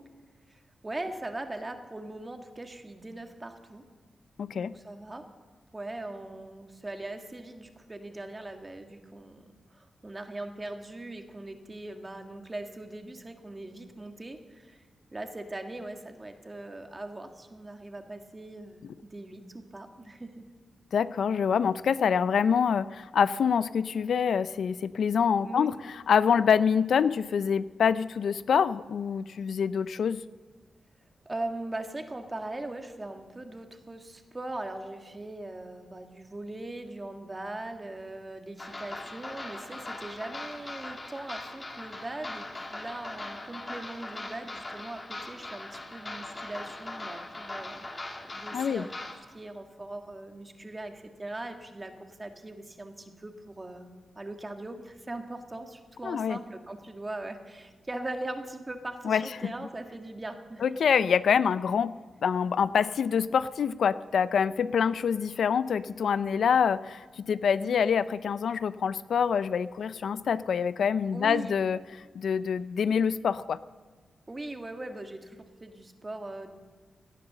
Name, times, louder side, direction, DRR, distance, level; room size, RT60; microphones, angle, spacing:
voice 1, 0.5-3.8 4.6-5.3 5.7-9.4 9.7-14.8 15.1-20.5 25.4-25.7 31.3-60.6 67.6-67.8 71.1-71.6 74.3-76.5, right 2 dB, 25° right, 6 dB, 1.8 m, -40 dB
voice 2, 4.4-4.8 20.9-30.2 48.5-48.9 56.0-56.4 59.0-59.5 60.6-71.8 72.1-73.6, left 7 dB, 80° left, 16 dB, 0.4 m, -26 dB
sound 1, 38.6-49.1, left 2 dB, 30° left, 2.4 m, -40 dB
17.5 x 11.5 x 6.9 m, 1.4 s
cardioid pair, 90°, 0 cm